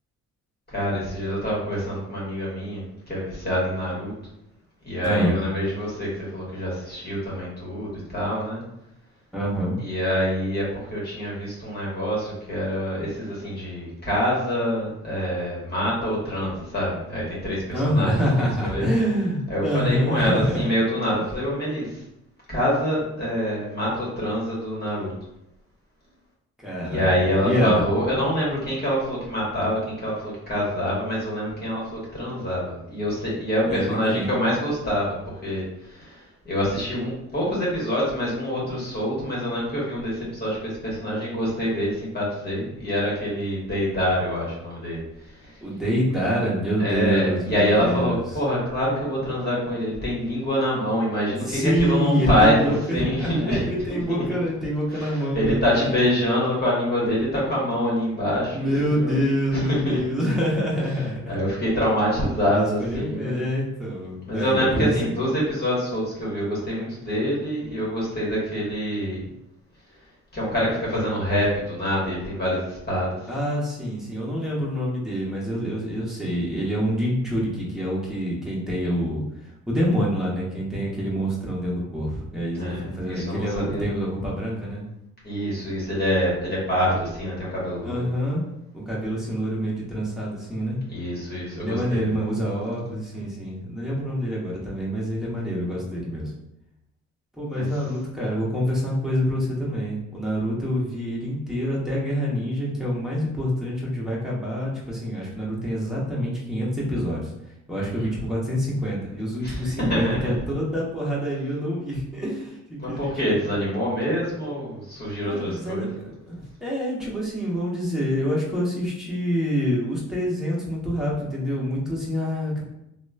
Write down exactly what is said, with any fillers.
Cara, esses dias eu tava conversando com uma amiga minha que é viciada em Naruto. E aí eu Ah, lembrei de você, que você falou que já assistiu também tudo e tal, né? aham. E aí é porque eu tinha visto um negócio que era esses assim de casa, é, mata ou transa, sabe? Aí tem três personagens que tem que escolher. Aí eu falei com ela assim, meio do nada, eu falei, ô Melis, casa, é, mata ou transa do Naruto. E aí Caraca. ela E ela? falou, eu não lembro quem que ela falou que matava, quem que ela falou que casava, mas eu lembro quem ela falou que transava. E, eu sei, e é o E aí, personagem que eu quem? mais gostava, porque eu assisti um- poucos episódios, mas um ou outro solto, mas eu lembro que eu vi um desse episódio com esse personagem e gostei dele, simpatizei, e era aquele Deidara, eu acho o nome dele. O Deidara, meu É, Deus, e aí meu ela falou, Deus. porra, claro que eu vou transar com ele, ele tem língua na mão, imagina o que que aquilo não Sim, ele tem faz, boca. assim. Ele tem boca, ele tem boca na mão, Ele tá te verdade. beijando com a língua dele e tá com a mão ali embaixo. Meu Deus, meu Deus. Aí eu fiquei traumatizado, Nossa, assim. é, então. Mas eu É, lembro que, assim, esse. dos episódios soltos que eu vi, eu gostei muito dele e eu gostei daquele. Que é um cara que fica fazendo rap do nada e ele tem várias espadas. Ah, sim, sim. Eu não lembro o nome dele, mas eu, eu, eu sei. Ele é um Jinchuriki, que é o que quem tem o, o demônio lá, né? Quem tem aquele monstrão dentro do corpo. É isso que fica É, fazendo. isso eu Que não ele é o- sabia, tem a não. roupa branca, né? Isso, isso, ele é, ele é pardo, assim, né? Tem o cabelo loiro. Aham. O cabelo assim, loiro meio de trançado, assim, né? Isso, isso, eu Ele é gostei. maneiro, ele usa óculos, sim, sim. Não lembro o nome dele agora também, mas ele é maneiro, eu gosto dele mesmo. Pô, mas Mas. Naruto, cara, eu vou confessar uma coisa pra você também. O Naruto eu vi ele inteiro até a Guerra Ninja, que é o mais importante, onde vai acabar. Tipo assim, acho que o Naruto tem exatamente quinhentos episódios. Eu acho que eu vi Uhum. tipo quatrocentos e cinquenta. E os últimos cinquenta, que é toda a porradaria, eu não vi. Mas por quê? Simplesmente. Desanimou mesmo ou surgiram outras coisas? É, tipo assim, vamos dizer, eu acho que eu assisti os trezentos muito rápido, entendeu? Muito assim, ah.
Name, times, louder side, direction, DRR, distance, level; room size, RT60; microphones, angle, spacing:
voice 1, 0.7-4.1 4.8-8.6 9.8-18.2 18.6-18.8 19.5-22.0 22.5-25.1 26.8-45.6 46.8-53.6 53.9-54.2 54.9-59.2 59.5-60.0 61.3-63.4 64.3-69.2 70.3-73.3 82.5-83.9 85.2-88.0 90.9-92.2 97.5-97.6 107.8-108.1 109.4-110.3 112.8-115.9, equal, 35° left, -6 dB, 1.2 m, -26 dB
voice 2, 9.3-9.8 17.7-20.7 26.6-27.1 27.4-27.8 33.6-34.3 45.6-48.2 51.5-52.3 52.9-55.9 58.5-61.4 62.4-65.2 73.3-79.2 79.7-84.8 87.8-88.4 88.7-90.8 91.6-96.3 97.4-107.3 107.7-113.5 115.3-122.6, equal, ahead, -5 dB, 0.9 m, -26 dB
3.0 x 2.1 x 2.3 m, 0.83 s
cardioid pair, 90°, 30 cm